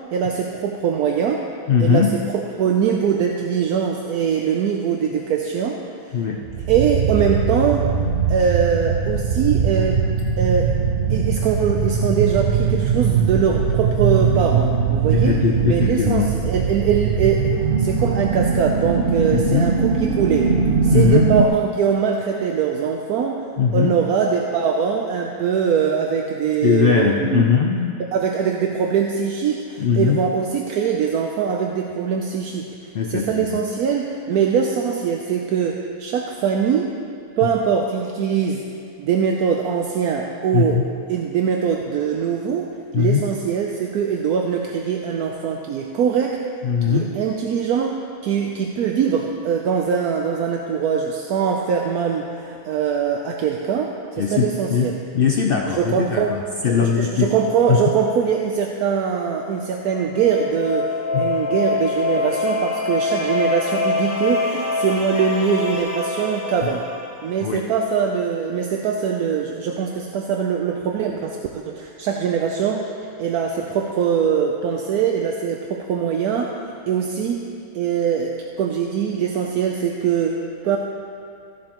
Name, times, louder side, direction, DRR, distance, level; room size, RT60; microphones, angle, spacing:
voice 1, 0.1-1.4 1.8-5.8 6.1-6.2 6.7-7.9 8.3-10.1 10.4-10.7 11.1-20.5 20.8-23.4 23.7-27.5 28.1-32.7 33.1-36.9 37.4-38.6 39.0-40.8 41.1-46.4 46.8-48.0 48.2-55.0 55.7-56.4 56.8-66.8 67.2-72.9 73.2-76.5 76.9-77.4 77.7-80.8, right 7 dB, 75° right, 1 dB, 1.1 m, -22 dB
voice 2, 1.7-2.1 6.1-6.4 15.1-16.3 19.3-19.7 20.9-21.3 23.6-24.0 26.6-28.0 29.8-30.2 32.9-33.6 40.5-40.8 42.9-43.2 46.6-47.1 54.2-57.3 57.7-57.8 61.1-61.3 67.4-67.6, left 6 dB, 80° left, 1 dB, 0.5 m, -20 dB
sound 1, 6.5-21.5, right 6 dB, 50° right, 0.7 m, -21 dB
sound 2, 59.7-67.4, left 3 dB, 60° left, 2.2 m, -25 dB
14.0 x 11.5 x 3.0 m, 2.4 s
omnidirectional pair, 1.7 m